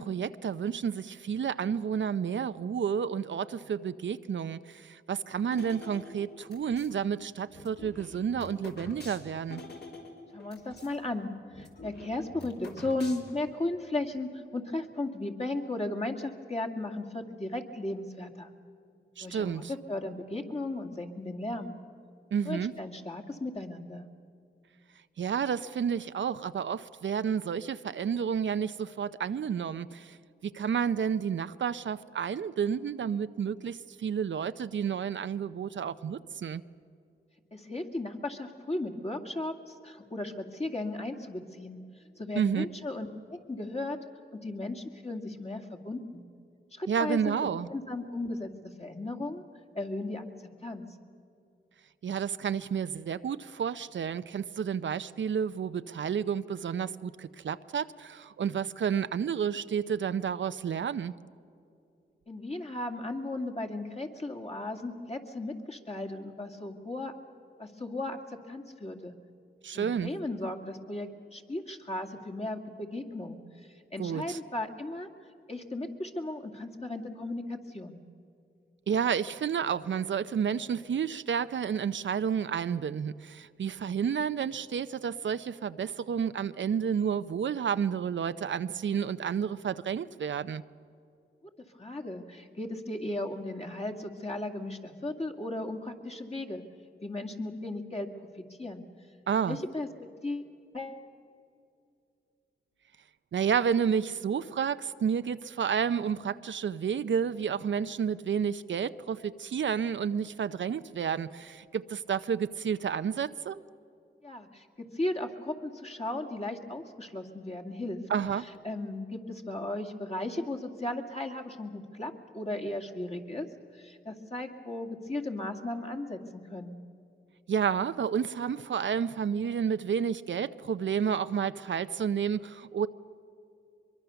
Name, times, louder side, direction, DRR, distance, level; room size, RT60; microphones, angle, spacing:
voice 1, 0.0-9.6 19.2-19.7 22.3-22.7 25.2-30.2 30.4-36.6 42.4-42.7 46.9-47.7 52.0-61.1 69.6-70.1 74.0-74.4 78.9-90.6 99.3-99.6 103.3-113.6 118.1-118.5 127.5-132.9, right 7 dB, 70° right, 13 dB, 0.6 m, -30 dB
sound 1, 5.5-7.0 7.5-11.0 11.2-11.3 11.5-13.5, left 2 dB, 60° left, 3.6 m, -46 dB
voice 2, 10.3-18.5 19.2-21.7 22.5-24.1 37.5-41.8 42.2-44.0 44.3-46.2 46.7-49.4 49.7-50.3 50.6-50.8 62.3-67.1 67.6-69.1 69.7-73.4 73.9-75.1 75.5-78.0 91.8-96.6 97.0-98.1 98.3-98.8 99.4-99.9 100.2-101.0 114.2-118.0 118.4-123.5 123.7-126.2 126.4-126.8, left 2 dB, 35° left, 3 dB, 2.3 m, -36 dB
23.0 x 23.0 x 7.0 m, 2.5 s
cardioid pair, 60°, 20 cm